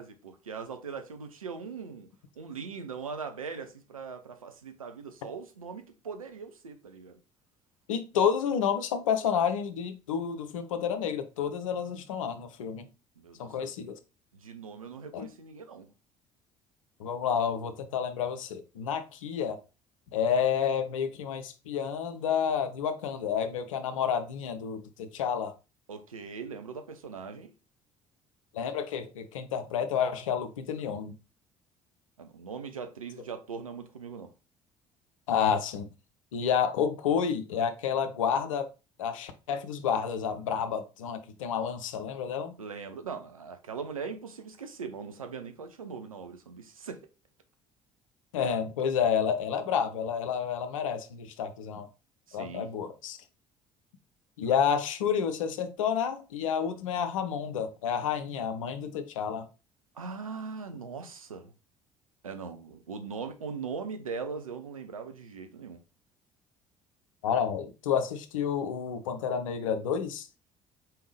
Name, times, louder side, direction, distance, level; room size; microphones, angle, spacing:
voice 1, 0.0-2.1 2.4-7.2 13.2-13.7 14.3-15.9 25.9-27.5 32.2-34.3 42.6-47.0 52.3-52.7 59.9-61.5 62.2-65.8, right 5 dB, 85° right, 0.5 m, -40 dB
voice 2, 7.9-12.9 13.4-14.0 15.1-15.3 17.0-19.6 20.1-25.5 28.5-31.1 35.3-35.9 36.3-38.7 39.0-42.6 48.3-51.9 52.3-53.2 54.4-59.5 67.2-70.3, left 7 dB, 70° left, 0.6 m, -30 dB
4.5 x 3.5 x 3.1 m
figure-of-eight pair, 55°, 17 cm